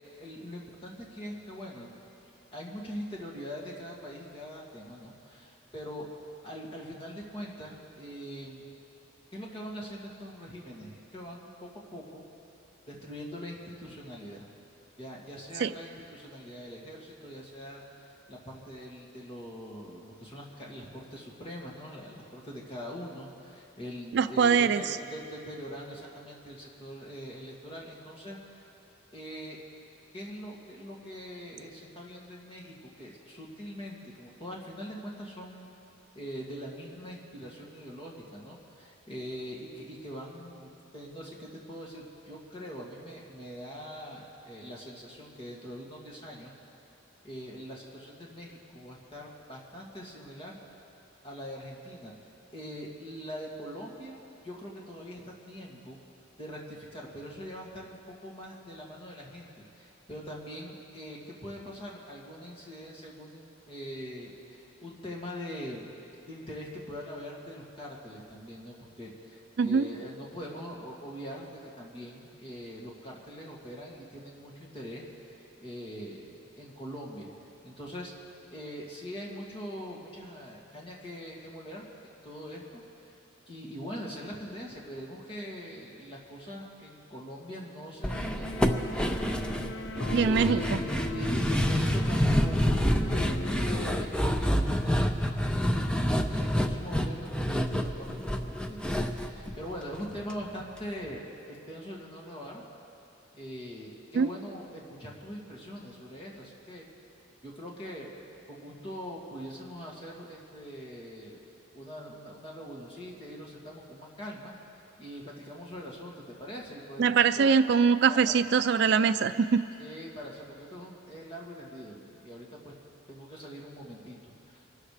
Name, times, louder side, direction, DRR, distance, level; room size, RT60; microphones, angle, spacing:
voice 1, 0.2-2.0 2.5-6.1 6.4-8.6 9.3-12.2 12.9-14.5 15.0-28.6 29.1-29.6 30.1-35.7 36.2-46.5 47.2-50.6 51.2-52.1 52.5-54.2 54.4-56.0 56.4-65.9 66.3-78.1 78.5-81.9 82.2-83.1 83.5-89.4 89.9-90.7 91.1-95.7 96.3-102.6 103.3-106.9 107.4-108.1 108.5-111.4 111.7-114.5 115.0-116.1 116.4-117.6 118.1-118.3 119.8-122.8 123.1-124.6, equal, 25° left, -3 dB, 2.3 m, -42 dB
voice 2, 24.1-24.8 69.6-69.9 90.1-90.8 104.2-104.3 117.0-119.6, right 6 dB, 55° right, 12 dB, 0.3 m, -23 dB
sound 1, 88.0-100.3 100.6-100.7 101.0-101.2, equal, 5° left, 0.5 m, -28 dB
sound 2, 88.1-94.1, left 1 dB, 65° left, 0.6 m, -38 dB
25.5 x 13.0 x 3.4 m, 2.7 s
head